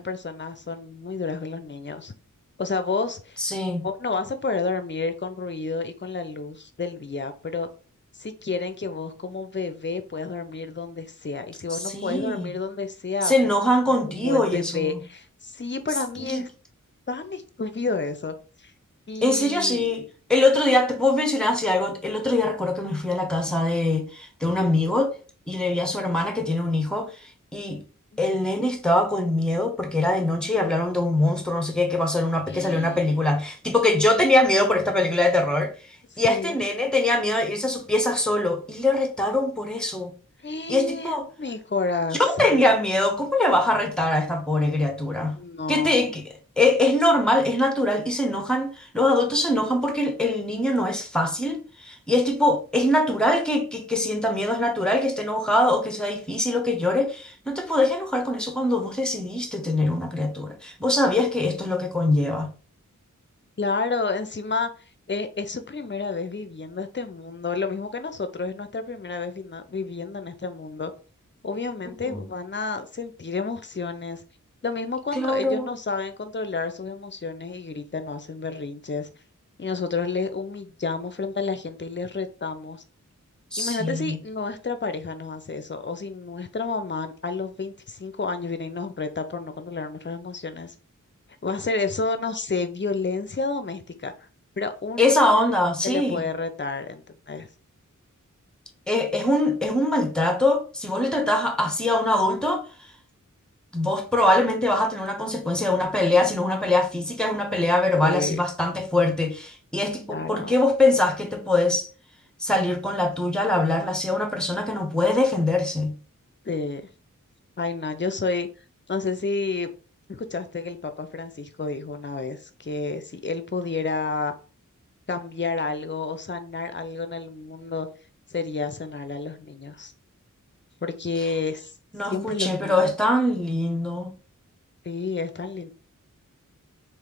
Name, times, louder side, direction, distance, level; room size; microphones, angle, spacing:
voice 1, 0.0-2.1 2.6-3.4 3.8-7.7 8.1-13.5 13.9-16.5 17.1-18.7 19.1-19.9 32.5-33.1 36.1-36.6 40.4-42.8 45.3-46.1 63.6-64.7 65.1-70.9 71.4-74.2 74.6-79.1 79.6-82.8 83.6-90.7 91.4-94.1 94.6-95.1 95.8-97.5 108.0-108.4 110.1-110.5 116.4-116.8 117.6-118.5 118.9-119.7 120.1-124.3 125.1-127.9 128.3-129.9 130.8-131.7 132.1-132.9 134.8-135.7, left 4 dB, 35° left, 0.6 m, -30 dB
voice 2, 3.4-3.9 11.7-12.5 13.2-15.0 16.3-16.4 19.2-25.1 25.5-27.8 28.2-35.7 36.2-40.1 40.7-41.3 42.2-45.4 45.7-46.2 46.6-62.5 71.9-72.2 75.1-75.7 83.5-84.2 95.0-96.2 98.9-102.6 103.7-111.9 112.4-116.0 131.9-134.1, left 2 dB, ahead, 0.9 m, -23 dB
3.2 x 2.6 x 3.8 m
wide cardioid pair, 45°, 32 cm